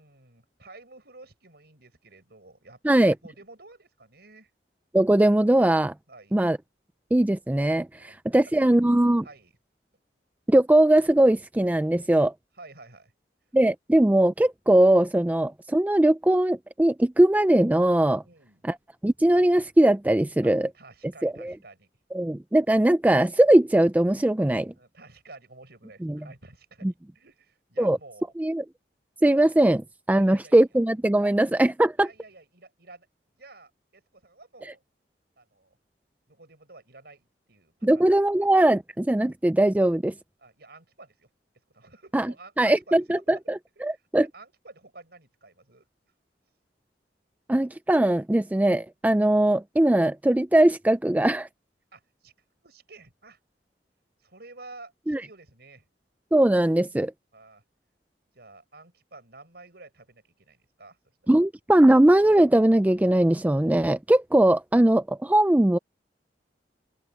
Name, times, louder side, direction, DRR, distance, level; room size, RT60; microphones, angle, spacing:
voice 1, 0.0-4.5 6.1-6.4 7.9-8.6 9.2-9.6 12.6-13.1 15.2-15.4 18.2-18.6 20.4-21.9 24.8-28.3 30.1-30.6 32.0-33.1 33.4-34.8 35.4-35.8 36.3-38.0 40.4-41.3 41.7-43.4 43.8-43.9 44.2-45.9 51.9-52.3 52.6-53.4 54.2-55.9 57.3-57.6 58.3-61.0, right 3 dB, 65° right, 6.9 m, -50 dB
voice 2, 4.9-5.9 6.3-6.6 7.1-9.2 10.5-12.3 13.5-18.2 18.6-18.8 19.0-20.7 21.2-21.5 22.1-24.7 26.0-26.2 27.8-28.0 28.4-28.6 29.2-32.1 37.8-40.1 42.1-42.3 42.6-44.3 47.5-51.5 55.1-55.2 56.3-57.1 61.3-65.8, right 1 dB, 10° right, 0.4 m, -20 dB
open air
head